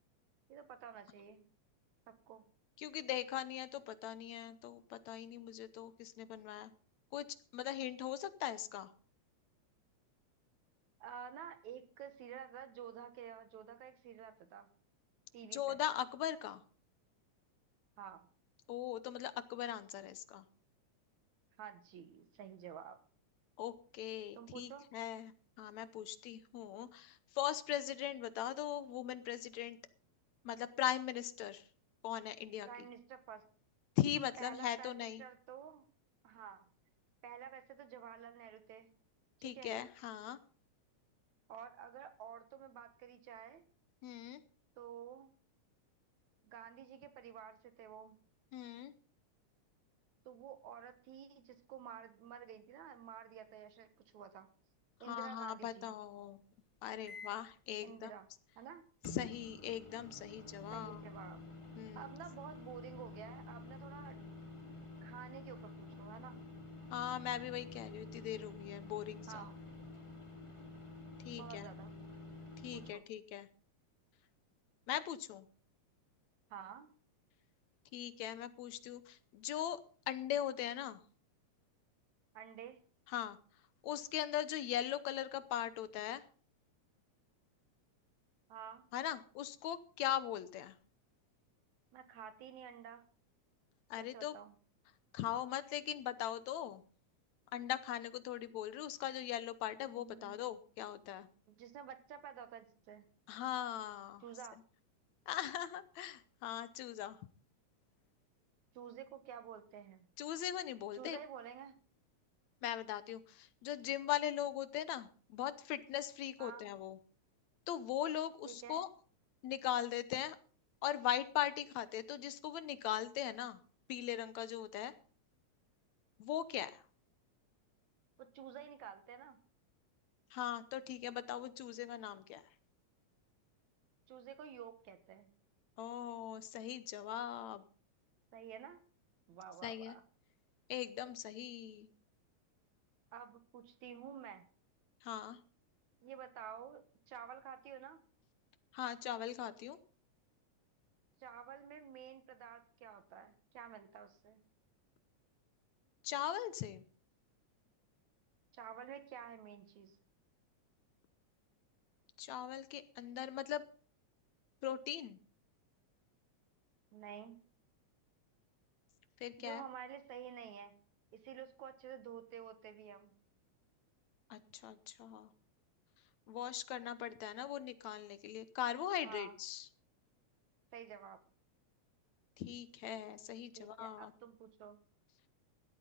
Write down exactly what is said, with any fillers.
ये तो पता होना चाहिए सबको। क्योंकि देखा नहीं है तो पता नहीं है, तो पता ही नहीं मुझे तो किसने बनवाया। कुछ मतलब हिंट हो सकता है इसका? आ, ना एक सीरियल आता था जोधा के, जोधा का एक सीरियल आता था टीवी पे। जोधा अकबर का? हाँ। ओ तो मतलब अकबर आंसर है इसका। हाँ जी, सही जवाब। ओके तुम ठीक पूछो। है। हाँ मैं पूछती हूँ। फर्स्ट प्रेसिडेंट बता दो, वुमेन प्रेसिडेंट, मतलब प्राइम मिनिस्टर कौन है इंडिया प्राइम की? Minister first. थी मतलब, पहला है तो प्राइम नहीं। मिनिस्टर तो, हाँ, पहला वैसे तो जवाहरलाल नेहरू थे। ठीक ठीक है। है हाँ। और अगर औरतों में बात करी जाए हम्म। तो गांधी जी के परिवार से थे वो। हम्म। तो वो औरत थी जिसको मार मर गई थी ना, मार दिया था या शायद कुछ हुआ था। हाँ इंदिरा हाँ गांधी जी। बताओ। अरे वाह, एकदम इंदिरा, है ना। सही, एकदम सही सही जवाब। जवाब। अब ना हम्म। बहुत बोरिंग हो गया है, अब ना थोड़ा खाने के ऊपर पूछो, है ना। हाँ मैं भी वही कह रही हूँ, इतनी देर हो गई है, बोरिंग सा। हाँ, ठीक बहुत है। ज्यादा। ठीक है पूछो। ठीक है। मैं पूछूं? हाँ। ठीक है मैं पूछती हूँ। जो अंडे होते हैं ना, अंडे। हाँ, उसके अंदर जो येलो कलर का पार्ट होता है हाँ। है ना, उसको क्या बोलते हैं? मैं खाती नहीं अंडा, अरे कैसे तो बताऊं। खाओ मत, लेकिन बताओ तो। अंडा खाने को थोड़ी बोल रही हूँ, उसका जो येलो पार्ट है वो बता दो हम्म, क्या होता है। जिसमें बच्चा पैदा होता है जिससे। हाँ चूजा। स- हाँ चूजा। चूजे को क्या बोलते हैं। चूजे को नहीं बोलते। चूजा ही बोलेंगे। मैं बताती हूँ। जो जिम वाले लोग होते हैं ना, बहुत फिटनेस फ्रीक होते हैं हाँ। वो, तो वो लोग ठीक है। उसको निकाल देते हैं और वाइट पार्टी खाते हैं। तो जिसको वो निकालते हैं ना, पीले रंग का जो होता है, वो क्या है? वो चूजा ही निकालते हैं ना। हाँ तो ठीक है, बताओ वो चूजे का नाम क्या है? चूजे को योग कहते हैं। ओह सही जवाब। सही है ना। वाह वाह सही है, वाह। एकदम सही। अब पूछती हूँ मैं। हाँ। ये बताओ, चावल खाती हो ना। हाँ चावल खाती हूँ। चावल में मेन पदार्थ क्या होता है, क्या मिलता है उससे। चावल से? चावल में क्या है मेन चीज। चावल के अंदर मतलब प्रोटीन? नहीं। फिर क्या जो है? हमारे लिए सही नहीं है, इसीलिए उसको अच्छे से धोते होते भी हम। अच्छा अच्छा, वॉश करना पड़ता है ना वो निकालने के लिए। हाँ, कार्बोहाइड्रेट्स? सही जवाब। ठीक है, सही ठीक है, अब जवाब। तुम पूछो।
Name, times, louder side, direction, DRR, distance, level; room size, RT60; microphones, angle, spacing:
voice 1, 0.5-1.4 2.3-2.5 11.0-14.7 15.3-15.8 18.0-18.3 21.6-23.0 24.3-24.9 32.7-33.4 34.4-35.9 36.2-36.7 37.2-38.9 39.4-39.7 41.5-43.6 44.8-45.3 46.4-48.2 50.3-54.5 55.0-55.9 57.8-58.3 58.6-58.8 60.7-61.4 62.0-64.3 65.0-66.4 69.3-69.6 71.3-72.0 72.7-73.0 76.5-76.9 82.3-82.8 88.5-88.9 91.9-93.0 94.0-94.5 99.9-100.4 101.5-103.1 104.2-104.6 108.7-110.1 110.9-111.8 116.4-116.7 118.4-118.8 128.2-129.4 134.1-135.3 138.3-138.8 139.3-140.0 143.1-144.5 146.0-148.0 151.2-154.4 158.5-160.0 166.9-167.4 169.4-170.7 171.1-173.1 179.0-179.4 180.7-181.2 183.6-184.8, right 9 dB, 75° right, 9 dB, 2.7 m, -51 dB
voice 2, 2.8-6.7 7.1-7.3 7.5-8.9 15.5-16.6 18.7-20.5 23.6-25.3 25.6-29.8 30.5-31.7 32.0-32.9 34.0-35.2 39.4-40.4 44.0-44.4 48.5-48.9 55.1-56.4 56.8-58.1 59.0-61.0 61.8-62.1 66.9-69.5 71.3-71.7 72.6-73.5 74.9-75.5 77.9-79.8 80.1-81.0 83.1-83.4 83.8-86.2 88.9-90.8 93.9-94.4 95.1-96.8 97.5-101.3 103.3-104.2 105.3-107.2 110.2-111.2 112.6-117.0 117.7-118.9 119.4-120.4 120.8-123.6 123.9-124.9 126.2-126.8 130.3-132.4 135.8-137.6 139.6-140.0 140.7-141.9 145.0-145.4 148.7-149.8 156.0-156.8 162.2-163.6 164.6-165.2 169.2-169.6 174.3-175.3 176.3-179.7 182.4-184.1, left 11 dB, 75° left, 14 dB, 2.1 m, -40 dB
sound 1, 57.0-57.5 59.0-72.9, left 2 dB, 15° left, 1.2 m, -50 dB
16.0 x 12.5 x 3.9 m, 0.41 s
omnidirectional pair, 3.4 m